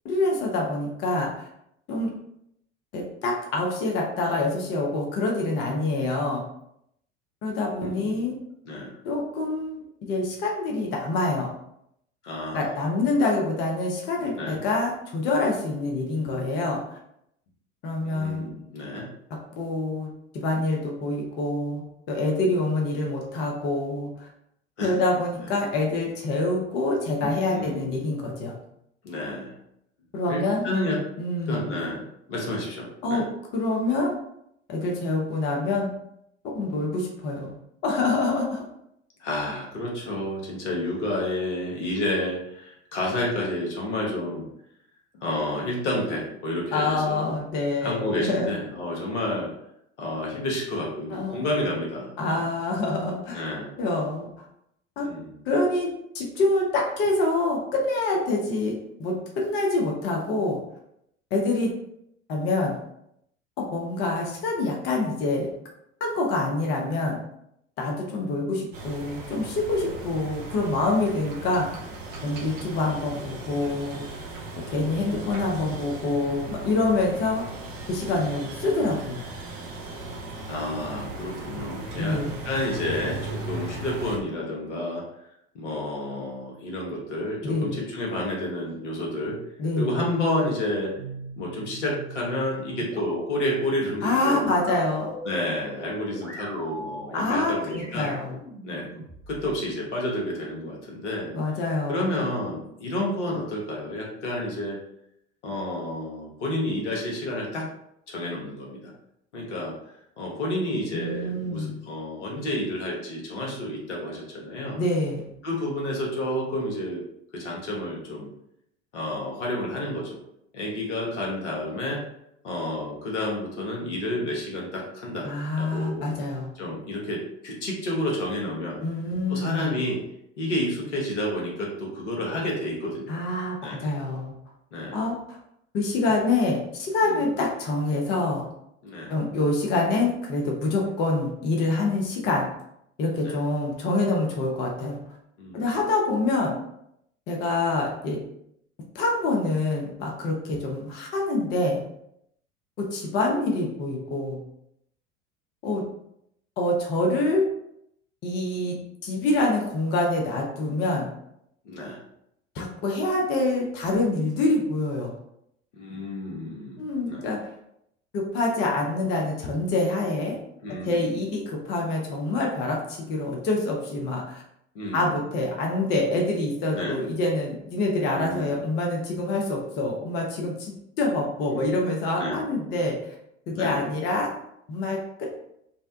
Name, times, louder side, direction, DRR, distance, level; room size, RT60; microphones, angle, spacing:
voice 1, 0.0-1.5 1.9-2.1 2.9-6.4 7.4-8.3 9.0-11.5 12.5-17.0 17.8-18.6 19.6-24.3 24.8-28.5 30.1-30.8 31.2-31.9 33.0-33.3 33.5-34.1 34.7-35.9 36.5-38.6 46.7-48.6 51.1-51.4 52.2-53.4 53.8-54.4 55.0-55.1 55.5-55.9 56.1-58.7 59.0-60.6 61.3-61.7 62.3-62.8 63.6-65.5 66.0-67.2 67.8-71.9 72.2-74.2 74.7-77.4 77.9-79.2 81.9-82.4 87.4-87.8 89.6-90.0 94.0-95.2 97.1-98.4 101.3-102.1 110.9-111.8 114.8-115.3 125.2-126.5 128.8-129.8 133.1-134.4 134.9-135.4 135.7-138.4 139.1-142.5 143.0-145.0 145.5-146.5 147.3-148.2 148.9-151.8 152.8-154.4 155.6-155.8 156.6-157.4 158.2-158.8 159.0-161.1 162.6-165.1 166.8-167.4 168.1-170.4 170.7-174.4 174.9-183.1 183.5-184.3 184.7-185.3, left 2 dB, 30° left, 0 dB, 0.5 m, -26 dB
voice 2, 7.8-8.3 8.7-9.0 12.2-12.7 14.3-14.6 18.0-19.1 24.8-25.0 25.4-25.5 27.5-27.9 29.0-29.5 30.3-31.0 31.5-33.2 39.2-44.5 45.2-47.4 47.8-49.5 50.0-52.5 53.3-53.7 55.0-55.3 80.5-85.1 85.5-89.4 89.8-91.0 91.4-94.5 95.2-98.1 98.6-98.9 99.3-101.3 101.9-104.8 105.4-107.7 108.1-108.9 109.3-109.7 110.2-114.8 115.4-117.0 117.3-118.3 118.9-120.2 120.5-122.0 122.4-125.3 125.5-126.0 126.6-128.8 129.3-130.0 130.4-133.2 133.6-133.9 134.7-135.0 137.0-137.2 138.8-139.2 143.2-143.4 145.4-145.6 161.6-162.0 165.8-167.3 170.6-171.0 174.7-175.2 176.7-177.0 178.0-178.6 181.5-181.7 182.2-182.4 183.5-183.8, left 1 dB, 70° left, -2 dB, 0.8 m, -30 dB
sound 1, 68.7-84.2, right 2 dB, 45° right, 0.5 m, -37 dB
sound 2, 91.0-99.6, right 1 dB, 5° left, 1.0 m, -40 dB
2.5 x 2.1 x 2.4 m, 0.75 s
figure-of-eight pair, 75°, 38 cm